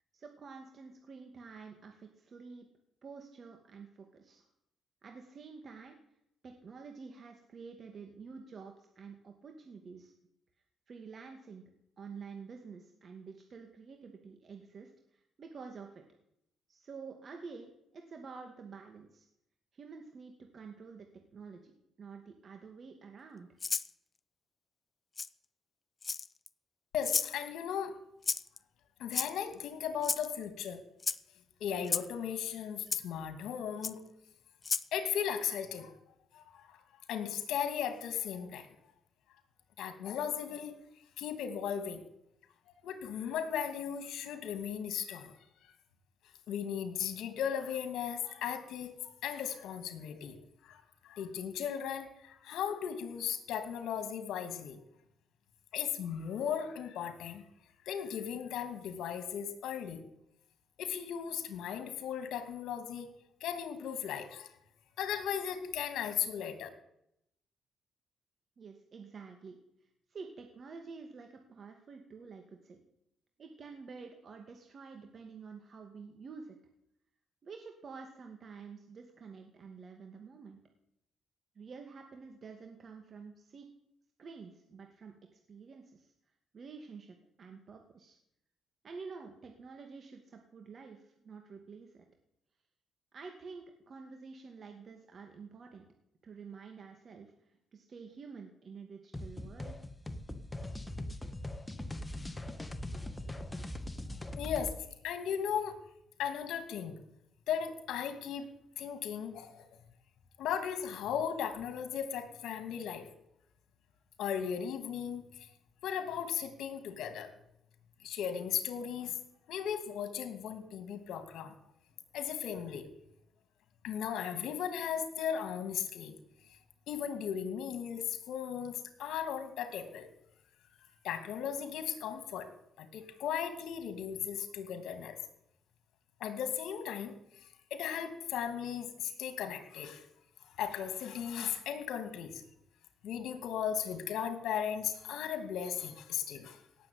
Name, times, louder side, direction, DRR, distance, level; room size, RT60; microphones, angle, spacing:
voice 1, 0.1-2.7 3.0-4.5 5.0-6.0 6.4-10.1 10.9-11.6 12.0-16.0 16.7-19.3 19.7-21.1 21.3-21.7 22.0-23.5 68.6-69.6 70.1-72.8 73.4-76.6 77.4-80.6 81.6-83.7 84.2-86.1 86.5-88.2 88.8-92.1 93.1-95.9 96.2-99.8, right 5 dB, 45° right, 4 dB, 2.3 m, -49 dB
Rattle (instrument), 23.6-23.9 25.2-25.3 26.0-26.5 27.0-27.3 28.2-28.6 29.1-29.5 30.0-30.3 31.0-31.2 31.9-32.1 32.9-33.0 33.8-33.9 34.6-34.9, left 5 dB, 35° left, 0.7 m, -32 dB
voice 2, 26.9-27.9 29.0-30.8 31.6-34.0 34.9-35.9 36.3-36.8 37.1-38.7 39.8-40.8 41.2-42.0 42.8-45.3 45.6-45.7 46.5-50.4 50.6-54.8 55.7-57.5 57.9-60.0 60.8-63.1 63.4-64.5 65.0-66.7 104.4-104.7 105.0-105.8 106.2-106.9 107.5-108.5 108.8-109.6 110.4-113.1 114.2-115.5 115.8-117.3 118.0-119.2 119.5-121.5 122.1-122.8 123.8-126.1 126.9-130.1 131.0-132.5 132.8-135.2 136.2-137.1 137.7-140.0 140.6-142.4 143.0-146.6, left 8 dB, 80° left, 9 dB, 2.6 m, -36 dB
sound 1, 99.1-104.8, left 1 dB, 10° left, 1.6 m, -41 dB
18.0 x 7.8 x 9.4 m, 0.78 s
cardioid pair, 90°, 0 cm